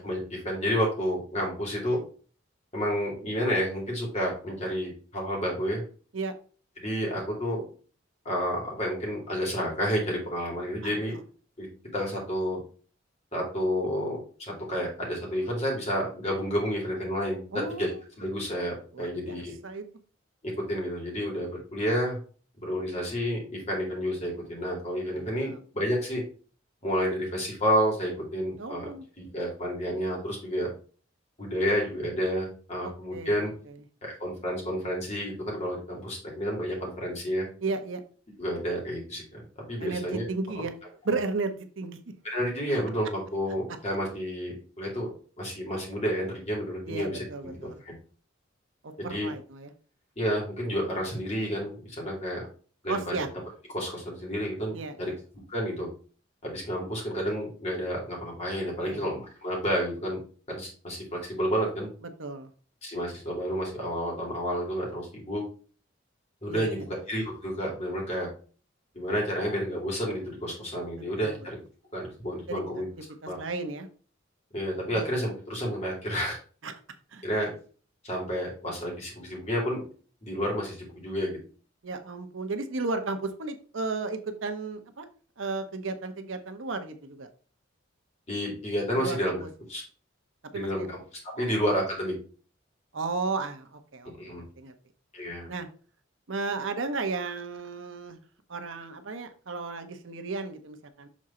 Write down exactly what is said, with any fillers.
Banyak event. Jadi waktu ngampus itu emang gimana ya, mungkin suka mencari hal-hal baru ya. Iya. Jadi aku tuh, eee, apa ya, mungkin agak serakah ya cari pengalaman gitu. Jadi ki kita satu satu satu kayak ada satu event saya bisa gabung-gabung event-event yang lain, dan tiga Oh, sekaligus saya kayak luar jadi biasa itu. ikutin gitu. Jadi udah berkuliah, berorganisasi, event-event juga saya ikutin. Nah, kalau event-event ini Heeh. banyak sih, mulai dari festival saya ikutin, eee, Oh. jadi kayak panitianya, terus juga budaya juga ada, eee, Oke kemudian oke. kayak konferensi-konferensi gitu kan kalau di kampus teknik kan banyak konferensi ya, Iya iya. juga ada kayak gitu sih, Kak. Tapi Energi biasanya tinggi heeh, ya, Kak. berenergi tinggi. Berenergi ya betul, waktu saya masih kuliah tuh masih masih muda ya, energinya bener-bener tinggi, Iya, nggak bisa betul dihinggung gitu betul. orangnya. Jadi Over lah itu mah ya. iya, mungkin juga karena sendiri kan, di sana kayak Kos daripada ya? kita di kos-kosan sendiri gitu kan, Iya cari iya. kesibukan gitu. Habis ngampus kan kadang nggak ada ngapa-ngapain, apalagi Iya. kalau masih maba gitu kan, kan s masih fleksibel banget kan. Betul. Masih mahasiswa baru, masih awal-awal tahun awal itu nggak terlalu sibuk. Ya udah Iya nyibuk iya. aja waktu itu, Kak, bener-bener kayak gimana caranya biar nggak bosen gitu di kos-kosan gitu. Ya udah Betul cari betul. kesibukan, kesibukan-kesibukan Cari komunitas aktivitas apa. lain ya. Iya, tapi akhirnya sampai keterusan sampai akhir. Akhirnya sampai pas lagi sibuk-sibuknya pun di luar masih sibuk juga gitu. Ya ampun, jadi di luar kampus pun ik eee, ikutan apa, eee, kegiatan-kegiatan luar gitu juga? Di kegiatan Di masih luar di dalam kampus? kampus, Tapi di dalam masih kampus, tapi di luar oh. akademik. Oh, ah, oke oke, Mhm, ngerti ngerti. iya. Nah, me ada nggak yang orang apa ya, kalau lagi sendirian gitu misalkan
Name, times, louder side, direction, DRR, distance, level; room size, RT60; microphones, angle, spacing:
voice 1, 0.0-2.0 2.7-5.8 6.8-7.6 8.2-11.2 11.6-11.7 11.9-12.6 13.3-17.9 18.2-19.5 20.4-22.2 22.6-26.2 26.8-28.9 29.2-30.7 31.4-33.5 34.0-37.5 38.4-39.4 39.7-40.2 40.6-40.7 42.2-45.1 45.4-47.5 47.8-47.9 49.0-49.3 50.2-52.4 52.8-53.1 53.7-55.1 55.5-55.9 56.4-60.2 60.5-61.9 62.8-65.4 66.4-68.3 68.9-71.6 71.9-72.9 73.3-73.4 74.5-76.4 77.2-77.5 78.0-79.8 80.3-81.3 88.3-89.4 89.7-89.8 90.5-91.0 91.4-92.1 94.1-94.4 95.1-95.5, equal, 35° left, -2 dB, 2.6 m, -30 dB
voice 2, 10.8-11.2 17.5-18.0 18.9-19.8 25.1-25.6 28.6-29.0 33.1-33.4 33.7-33.8 37.6-38.0 39.8-40.7 41.0-42.0 46.8-47.8 48.8-49.7 52.9-53.3 54.7-55.2 58.8-59.1 62.0-62.5 66.5-66.8 71.0-71.4 72.5-72.8 73.2-73.9 74.9-75.0 76.6-76.7 77.1-77.2 81.8-85.1 85.4-87.3 88.9-89.3 90.5-90.9 91.3-91.6 92.9-94.7 95.5-95.7 96.3-98.2 98.5-101.1, right 3 dB, 80° right, 7 dB, 0.9 m, -34 dB
6.4 x 3.8 x 4.3 m, 0.40 s
head